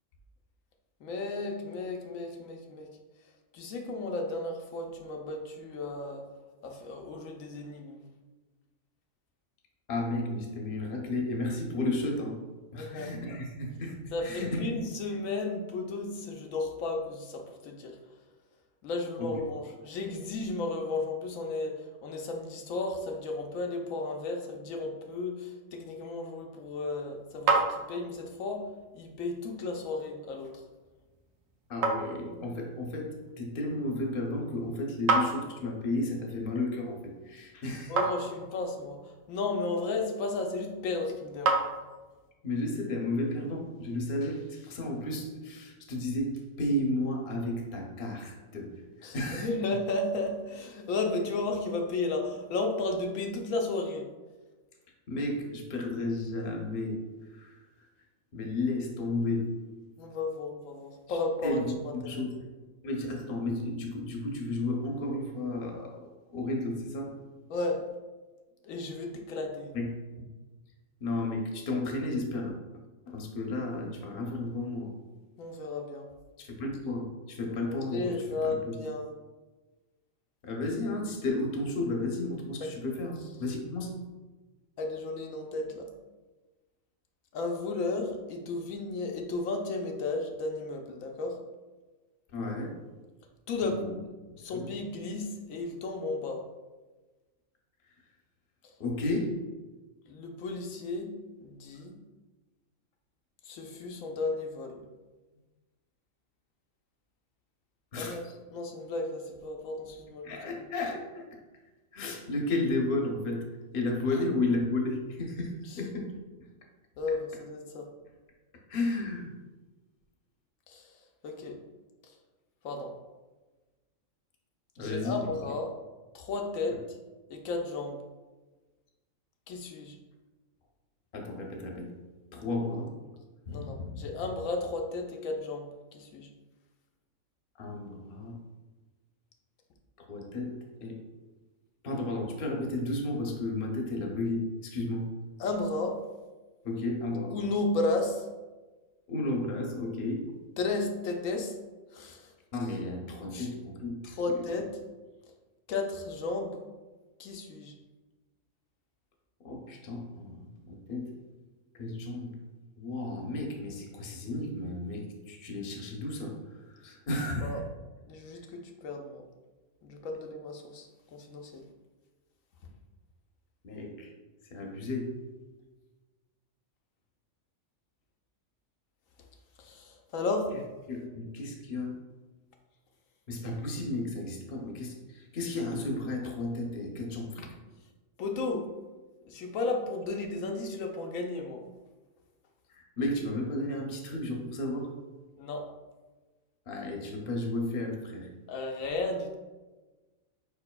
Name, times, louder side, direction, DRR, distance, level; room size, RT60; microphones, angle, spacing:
voice 1, 1.0-2.9 3.5-6.3 6.6-8.0 12.7-13.4 14.1-18.0 18.8-28.7 28.9-30.6 37.9-41.7 49.0-54.1 60.0-62.3 67.5-67.9 68.7-69.7 75.4-76.1 77.6-79.1 82.6-82.8 84.8-85.9 87.3-91.4 93.5-94.0 94.4-96.4 98.6-98.7 100.1-102.0 103.4-104.8 108.0-110.3 117.0-117.9 120.7-120.9 121.2-121.6 122.6-122.9 124.8-125.7 126.1-127.0 127.3-128.0 129.5-130.0 133.5-136.3 145.4-146.0 147.3-148.3 150.6-151.5 151.9-152.3 153.3-153.5 154.0-154.8 155.7-156.6 157.2-157.7 166.8-167.0 167.4-167.6 168.1-169.2 169.8-171.7 179.6-180.5 187.4-187.5 188.2-188.7 189.2-191.6 195.4-195.7 198.5-199.3, left 3 dB, 90° left, 3 dB, 1.0 m, -34 dB
voice 2, 9.9-12.4 12.7-14.9 19.2-19.4 31.7-38.0 42.4-49.5 55.1-57.6 58.3-59.6 61.1-62.4 62.8-67.2 69.7-70.2 71.0-72.5 73.1-75.0 76.4-78.8 80.4-84.0 92.3-92.8 93.7-93.9 94.5-94.8 98.8-99.4 107.9-108.2 110.2-111.3 111.9-116.2 118.7-119.4 124.8-125.2 126.7-126.8 131.1-132.0 132.3-133.0 133.5-134.0 137.6-138.4 140.0-141.0 141.8-145.1 146.6-147.4 149.1-150.4 152.5-154.4 159.4-161.2 161.7-162.4 162.8-167.6 173.6-174.1 174.5-175.2 180.9-182.0 183.3-187.5 192.7-195.0 196.7-198.3, left 2 dB, 50° left, 1 dB, 0.9 m, -33 dB
sound 1, 26.5-42.3, right 3 dB, 80° right, 1.0 m, -35 dB
5.0 x 4.6 x 2.2 m, 1.2 s
omnidirectional pair, 1.4 m